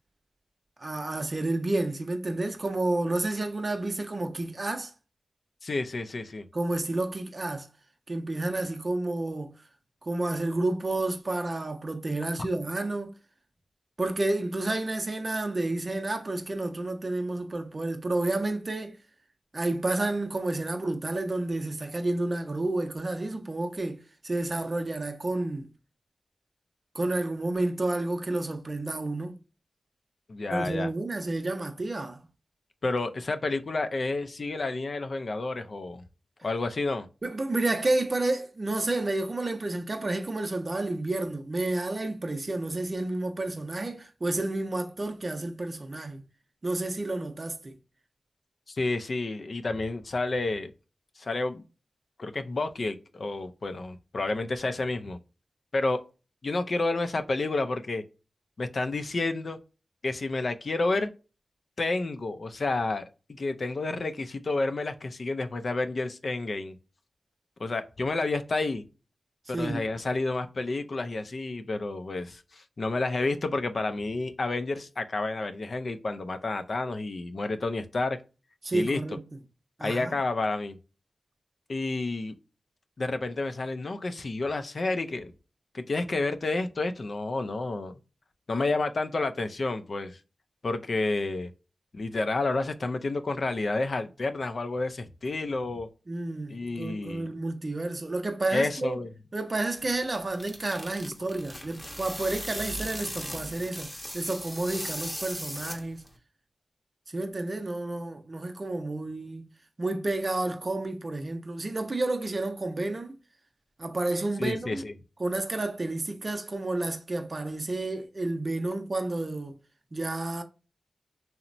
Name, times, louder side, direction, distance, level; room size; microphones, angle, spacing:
voice 1, 0.8-4.9 6.5-7.7 8.1-9.5 10.0-13.1 14.0-19.0 19.5-25.7 26.9-29.4 30.5-32.2 37.2-46.2 46.6-47.8 69.5-69.8 78.6-79.2 79.8-80.2 96.1-99.0 99.3-106.0 107.1-109.5 109.8-113.2 113.8-114.8 115.2-119.6 119.9-120.4, right 2 dB, 45° right, 0.5 m, -30 dB
voice 2, 5.6-6.5 30.3-30.9 32.8-36.0 36.4-37.1 48.7-50.7 51.2-51.6 52.2-55.2 55.7-56.0 56.4-58.0 58.6-59.6 60.0-61.1 61.8-63.0 63.3-66.8 67.6-68.8 69.5-78.2 78.7-79.0 79.8-80.8 81.7-82.3 83.0-85.3 85.7-88.0 88.5-90.2 90.6-91.5 91.9-95.9 96.5-97.4 98.5-99.1 114.4-114.9, left 2 dB, 60° left, 0.4 m, -30 dB
sound 1, 99.8-106.1, equal, 5° left, 0.7 m, -38 dB
2.9 x 2.0 x 2.5 m
cardioid pair, 45°, 0 cm